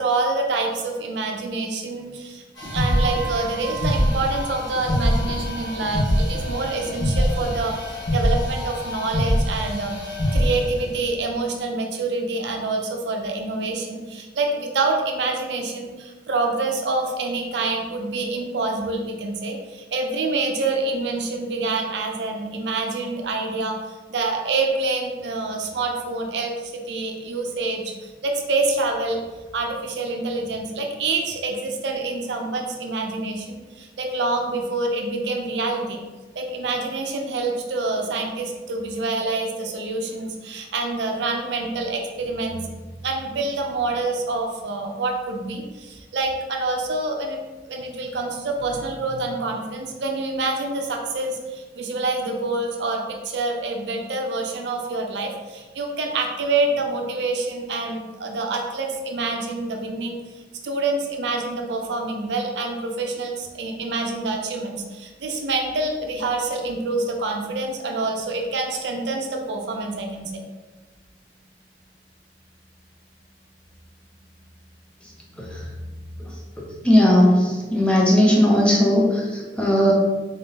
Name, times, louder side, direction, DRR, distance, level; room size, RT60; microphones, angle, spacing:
voice 1, 0.0-10.0 10.3-29.2 29.5-36.0 36.4-42.7 43.0-60.2 60.6-70.4, right 3 dB, 75° right, 2 dB, 0.5 m, -26 dB
sound 1, 2.6-10.8, equal, 85° left, 1.1 m, -24 dB
voice 2, 76.8-79.9, left 1 dB, 5° left, -3 dB, 0.6 m, -17 dB
3.6 x 3.5 x 2.8 m, 1.3 s
head